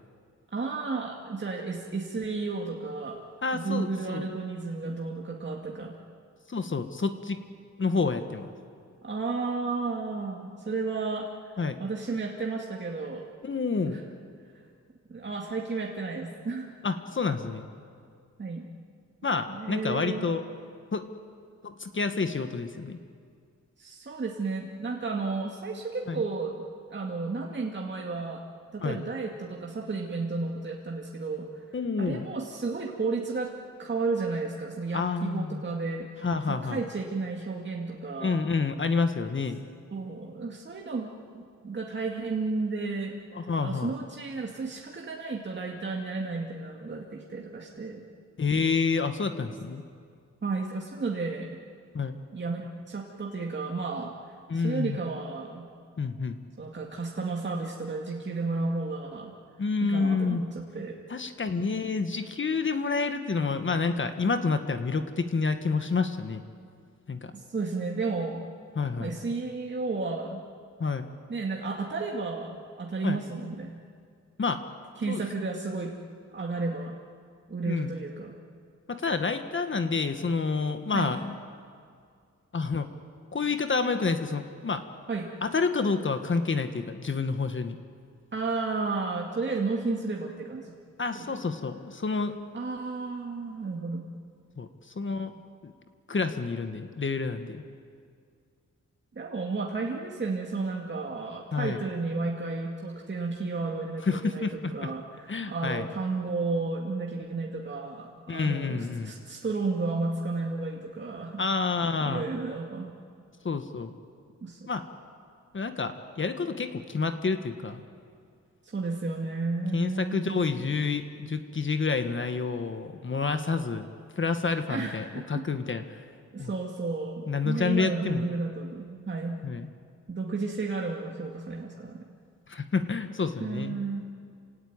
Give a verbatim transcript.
ああ、じゃあ、S、エスイーオー とか、あ、そう Google アそう、ルゴリズムがどうとか変わったか。そうそう、そっちの方をやってます。ああ、それは、はい。私もやってましたけど、おお、あ、最近はやってないです。あ、そうなんですね。はい。まあ、なんか割と、えーと、とっつきやすい仕事ですよね。そうですね。なんかあの、最初結はい。構、あの、何年か前は、例えばはい。ダイエットとかサプリメントのことやったんですけど、おあれお、もすごい法律が変わるじゃないですか。その薬機法とあかで、あ、はあそのはあはあ。書いちゃいけない表現とうんか、うん、ありますよね。そうそういうのが大変で、はああ、そのうはあ。ちなんかそういう資格がないとライターになれないみたいなのが出てきたりとかして、ええあ、そうだったんですね。はい、そういうのではい。やめちゃったというか、まあ、うん、それよりかは、うん、そのかカスタマーサービスとかで時給でもらう方がうん。いいかなとうーん。思っちゃって。確かにね、時給でもらえるっていうのも、まあなんか今となっては魅力的な気もしましたね。なんか、そうですね。でも、まあ はいはい。エスイーオー ははい。ね、なんかあ当たれば当たりはい。ますもんね。まあ、検索そうです。がすごい上がれば売れるとうん。いうか。まあ、ただライターなんで、その、はい。まあ、あの、こういう言い方はあんま良くないですけど、その、まはい。あ、当たるかどうかは関係ないというか、自分の報酬に。ああ、とりあえず納品すればって感じ。あ、そうそうそう。その、ああ、なるほど。そうそのクラスにいるんで、レベルなんで。でもまあ大変ですよね。そのなんかタはい。イトルに毎回特定のキーワードを入れなきゃいけないとか、あのはい。単語を入れなきゃいけないとか、うんうんうあのスん。ストロングはあんまつかない方がいいとか、いろいああ、ろ。そうそう。まあ、なんか、やること結構決まってるというか、そうですよ検ね。索上位じゅう、じゅう記事ぐらいの内容を漏らさず、プラスアルファみたいな、を書くみたいな、もそうそう。ね、う何のジャンル今のやっても、Google だと、はい。ね、独自性があるものが評価されますからね。そうですよね。うん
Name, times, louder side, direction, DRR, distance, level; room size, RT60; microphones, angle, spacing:
voice 1, 0.5-3.2 3.5-6.0 9.0-11.3 11.8-13.2 13.8-14.0 15.1-16.7 18.4-18.7 19.5-20.4 23.8-26.6 26.9-28.4 28.7-31.5 32.0-33.5 33.8-38.4 39.9-43.1 43.6-48.0 50.4-51.5 52.3-54.2 54.5-55.7 56.6-59.4 59.8-61.0 67.3-68.5 69.0-70.4 71.3-73.8 75.0-76.0 76.3-76.9 77.5-78.3 80.9-81.1 85.1-85.3 88.3-90.7 91.1-91.4 92.5-94.1 99.1-111.4 112.0-113.0 114.4-114.6 118.6-120.5 124.7-125.4 126.3-129.4 130.1-132.0 133.4-134.0, right 3 dB, 35° right, -1 dB, 2.3 m, -32 dB
voice 2, 3.4-4.2 6.5-7.4 7.8-8.5 11.6-11.8 13.4-14.0 16.8-17.7 19.2-20.4 20.9-21.1 21.6-23.0 26.1-26.2 28.8-29.0 31.7-32.3 34.9-35.6 36.2-36.8 38.2-39.6 43.3-43.9 48.4-49.8 51.9-52.2 54.5-55.0 56.0-56.4 59.6-60.4 61.1-66.4 67.1-67.3 68.7-69.2 70.8-71.1 73.0-73.2 74.4-74.6 75.1-75.2 77.7-77.9 78.9-81.4 82.5-82.9 83.3-84.8 85.4-87.8 91.0-92.3 94.6-94.7 94.9-95.3 95.6-95.7 96.1-97.6 101.5-101.8 104.0-104.9 105.3-105.9 108.3-109.1 111.4-112.3 113.4-113.9 114.7-114.8 115.5-117.8 119.7-123.9 124.2-126.0 126.4-126.5 127.3-128.3 129.4-129.7 132.5-133.8, left 4 dB, 40° left, 8 dB, 1.4 m, -29 dB
28.0 x 17.5 x 9.6 m, 2.2 s
wide cardioid pair, 110°, 30 cm